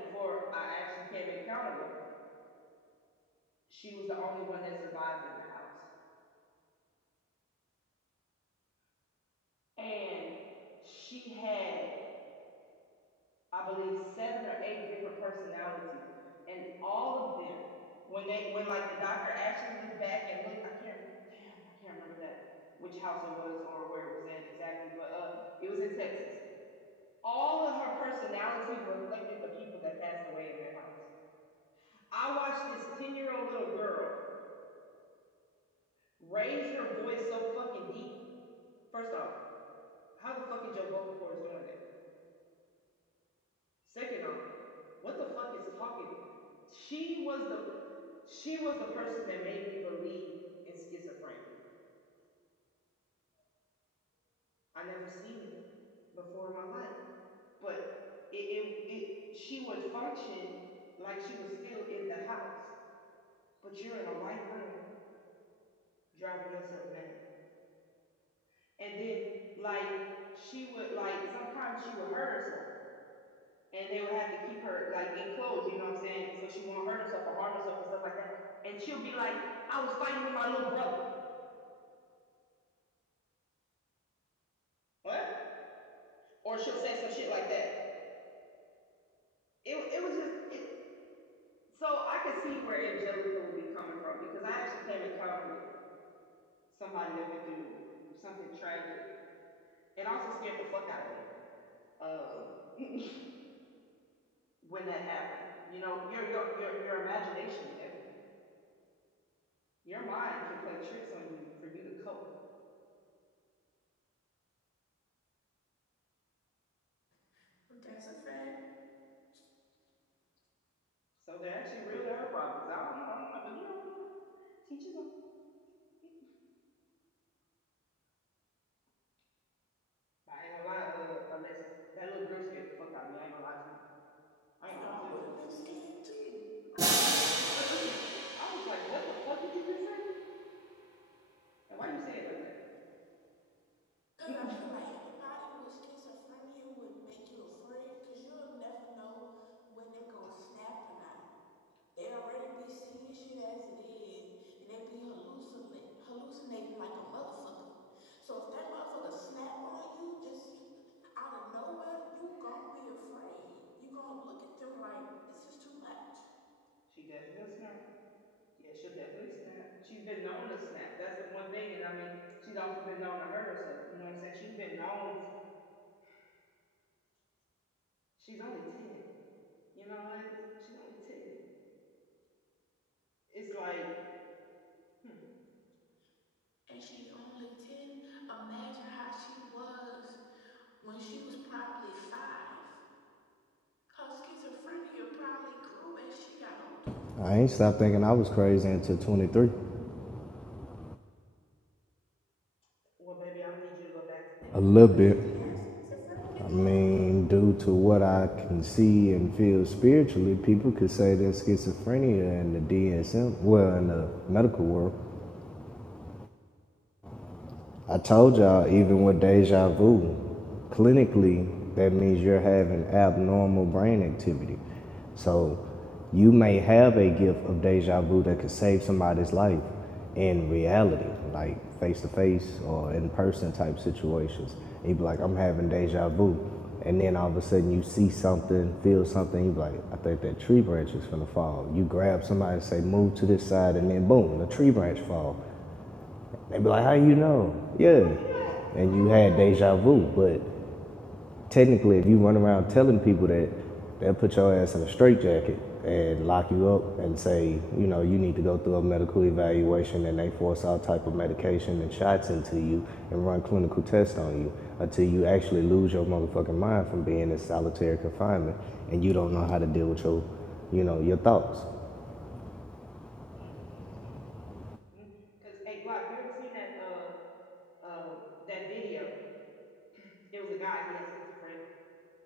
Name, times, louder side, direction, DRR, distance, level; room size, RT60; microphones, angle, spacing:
voice 1, 0.0-2.1 3.7-5.7 9.8-10.3 10.8-11.9 13.5-16.0 16.5-17.6 18.1-21.0 21.3-22.4 22.8-25.3 25.6-26.3 27.2-30.9 31.8-34.2 36.2-38.1 38.9-39.3 40.2-41.8 43.9-44.4 45.0-46.1 46.7-47.6 48.3-50.4 50.6-51.6 54.7-55.5 56.1-56.9 57.6-57.8 58.3-59.0 59.3-60.5 61.0-62.5 63.6-64.8 66.1-67.2 68.8-69.2 69.6-69.9 70.3-72.7 73.7-78.3 78.6-81.0 85.0-85.4 86.4-87.7 89.6-90.7 91.8-95.6 96.8-97.8 98.2-99.0 100.0-101.2 102.0-102.5 102.8-103.2 104.6-108.1 109.8-112.2 121.3-124.1 124.7-125.1 130.3-131.6 132.0-133.8 134.6-135.1 137.4-140.0 141.7-142.5 144.3-144.6 167.0-167.8 168.6-172.1 172.4-175.1 176.0-176.2 178.2-179.0 179.7-181.4 183.3-183.9 185.0-185.2 203.0-205.0 206.9-207.2 248.0-249.5 249.9-250.1 257.4-257.7 273.3-274.5 274.9-275.1 275.4-277.1 277.8-279.1 279.9-281.1 281.4-281.6, left 1 dB, 30° left, -4 dB, 3.8 m, -39 dB
voice 2, 117.3-118.6 134.7-136.5 136.7-136.9 144.2-151.3 152.0-160.6 161.0-166.3 186.7-192.8 193.9-197.0 205.0-206.8, left 1 dB, 55° left, -1 dB, 5.8 m, -47 dB
sound 1, 136.8-139.6, right 1 dB, 20° right, 2.5 m, -33 dB
voice 3, 197.1-201.0 204.5-205.1 206.4-216.3 217.0-248.2 248.8-274.8, left 1 dB, 5° left, 7 dB, 0.4 m, -25 dB
22.5 x 17.5 x 6.9 m, 2.4 s
head